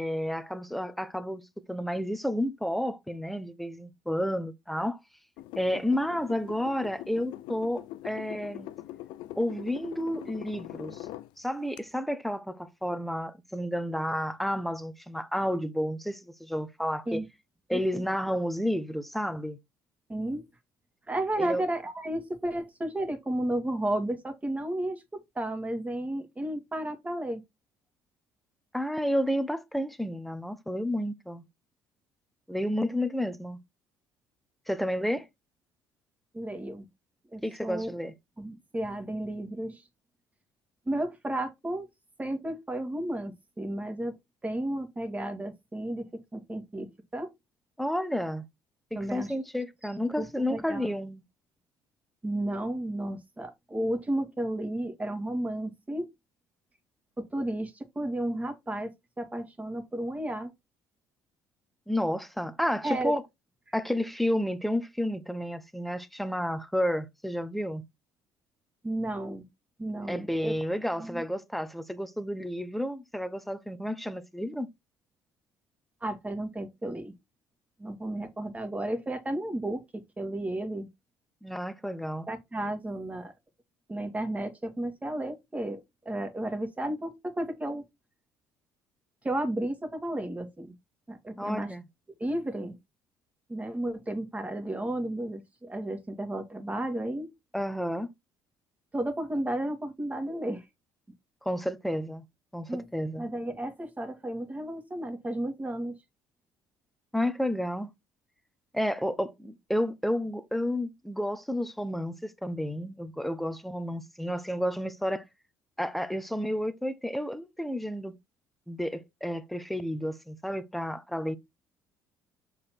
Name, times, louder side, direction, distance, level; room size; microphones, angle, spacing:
voice 1, 0.0-1.4 1.7-5.0 5.5-8.7 9.4-11.1 11.4-17.2 17.7-19.6 21.4-21.6 28.7-31.4 32.5-33.6 34.7-35.3 37.4-38.1 47.8-48.5 48.9-51.2 61.9-63.2 63.7-67.8 70.1-74.7 81.4-82.3 91.4-91.8 97.5-98.1 101.4-102.2 102.5-103.2 107.1-107.9 108.7-115.2 115.8-118.1 118.7-121.4, equal, ahead, 1.1 m, -31 dB
sound 1, 5.4-11.3 11.8-11.9, left 14 dB, 75° left, 0.6 m, -43 dB
voice 2, 17.7-18.0 20.1-20.4 21.1-25.0 25.4-27.4 36.3-36.9 37.3-37.9 38.4-39.8 40.9-41.9 42.2-44.2 44.4-47.3 48.9-49.3 50.2-50.8 52.2-56.1 57.2-58.9 59.2-60.5 62.8-63.1 68.8-69.5 69.8-70.5 71.0-71.2 76.0-77.1 77.8-80.9 82.3-83.3 83.9-87.8 89.2-90.7 91.1-91.7 92.2-92.8 93.5-97.3 98.9-100.6 102.7-102.9 103.2-106.0, right 1 dB, 20° right, 2.4 m, -33 dB
6.8 x 5.0 x 4.4 m
supercardioid pair, 70°, 8 cm